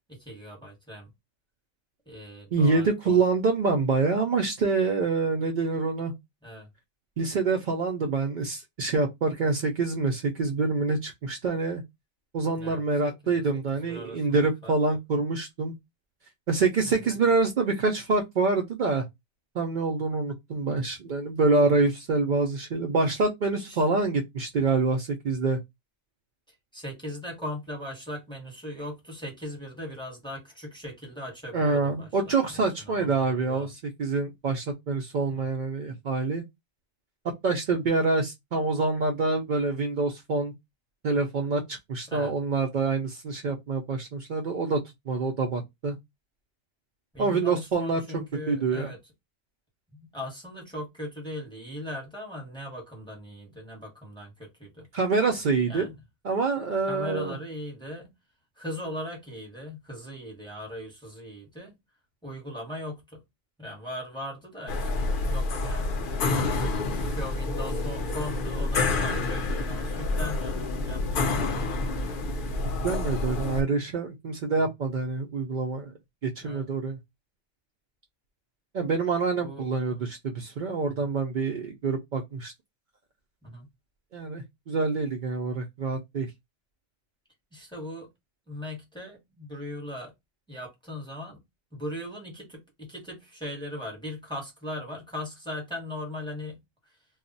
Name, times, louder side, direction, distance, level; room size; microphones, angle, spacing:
voice 1, 0.1-1.1 2.1-3.2 6.4-6.7 12.6-13.4 13.8-14.7 23.7-23.8 26.7-33.7 35.3-35.4 42.1-42.3 47.1-49.0 49.9-54.9 55.7-55.9 56.9-58.1 58.6-61.7 62.2-63.2 63.6-64.9 65.3-65.9 66.9-71.8 76.4-76.7 79.4-80.1 80.9-81.1 83.4-83.7 87.5-88.1 88.5-90.1 90.5-91.4 91.7-96.6, left 1 dB, 5° left, 0.8 m, -39 dB
voice 2, 2.5-6.1 7.2-11.8 12.3-15.7 16.5-19.1 19.5-25.6 31.5-36.4 37.4-40.5 41.0-44.8 45.1-46.0 47.2-48.0 48.5-48.9 54.9-55.9 56.2-57.4 72.8-75.9 76.2-77.0 78.7-82.5 84.1-86.3, right 4 dB, 90° right, 0.4 m, -26 dB
sound 1, 64.7-73.6, left 3 dB, 60° left, 0.5 m, -28 dB
2.3 x 2.0 x 3.8 m
omnidirectional pair, 1.4 m